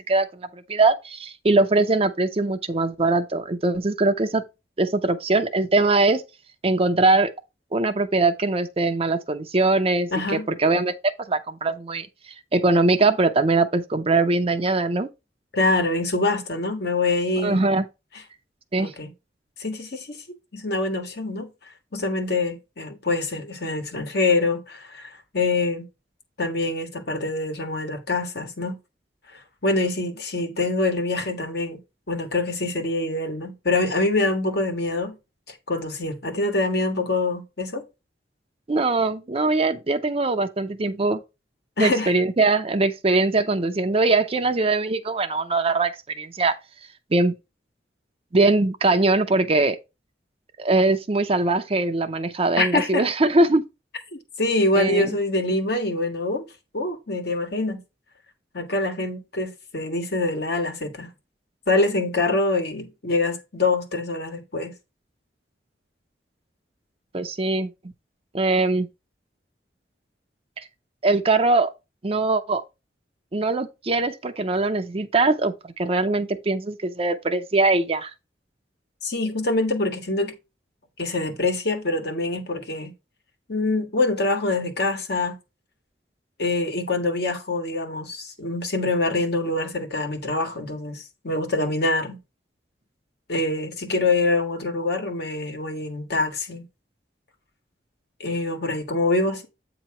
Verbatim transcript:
queda con la propiedad y lo ofrecen a precio mucho más barato. Entonces creo que esa es otra opción. El tema es encontrar una propiedad que no esté en malas condiciones, y que, porque obviamente pues la compras muy económica, pero también la puedes comprar bien dañada, ¿no? Claro, en subasta, ¿no? Me voy ahí. Ajá, sí. Ok. Sí, sí, sí, sí, sí. Es una buena opción, ¿no? Justamente eh, puede ser, ser en el extranjero. eh, también esta parte de remodelar casas, ¿no? Bueno, y si, si tengo el viaje también, bueno, creo que sí sería ideal, ¿no? Pero a mí, a mí me da un poco de miedo conducir. ¿A ti no te da miedo un poco eso? No, no, ya, ya tengo bastante tiempo de experiencia, de experiencia conduciendo, y aquí en la Ciudad de México, bueno, uno agarra experiencia bien, bien cañón porque es muy salvaje la manejada en la ciudad. Sí, igual yo Eh, soy de Lima y bueno, uf, uf, ni te imaginas. Acá la gente se dice de la A a la Z. Sales en carro y llegas dos, tres horas después. pues sí. Em, el carro no, no lo quieres porque no lo necesitas o porque realmente piensas que se deprecia y ya. Sí, justamente porque siento que, que se deprecia, pero también es porque, mm, bueno, trabajo desde casa. Eh, y cuando viajo, digamos, mm, siempre me arriendo a un lugar cerca de mi trabajo, entonces me gusta caminar. Eh, si quiero ir a otro lugar, me voy en taxi, eh, o por ahí, como vivo así.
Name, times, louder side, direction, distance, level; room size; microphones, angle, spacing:
voice 1, 0.1-4.4 4.8-6.2 6.6-7.3 7.7-10.9 11.3-12.1 12.5-15.1 17.4-17.9 18.7-18.9 38.7-41.2 41.8-45.9 46.2-46.6 47.1-47.3 48.3-49.8 50.6-53.6 54.7-55.1 67.1-67.7 68.3-68.9 70.6-70.7 71.0-71.7 72.0-72.6 73.3-78.1, right 3 dB, 35° right, 0.6 m, -21 dB
voice 2, 10.1-10.5 15.5-17.6 18.8-19.1 19.6-20.2 20.5-21.5 21.9-25.9 26.4-28.8 29.3-31.8 32.1-35.1 35.7-37.8 41.8-42.1 52.6-53.1 54.1-56.5 56.7-57.8 58.5-61.1 61.7-64.7 79.0-80.3 81.0-82.9 83.5-85.4 86.4-92.2 93.3-96.7 98.2-99.5, left 2 dB, 65° left, 1.4 m, -25 dB
8.5 x 3.0 x 5.6 m
head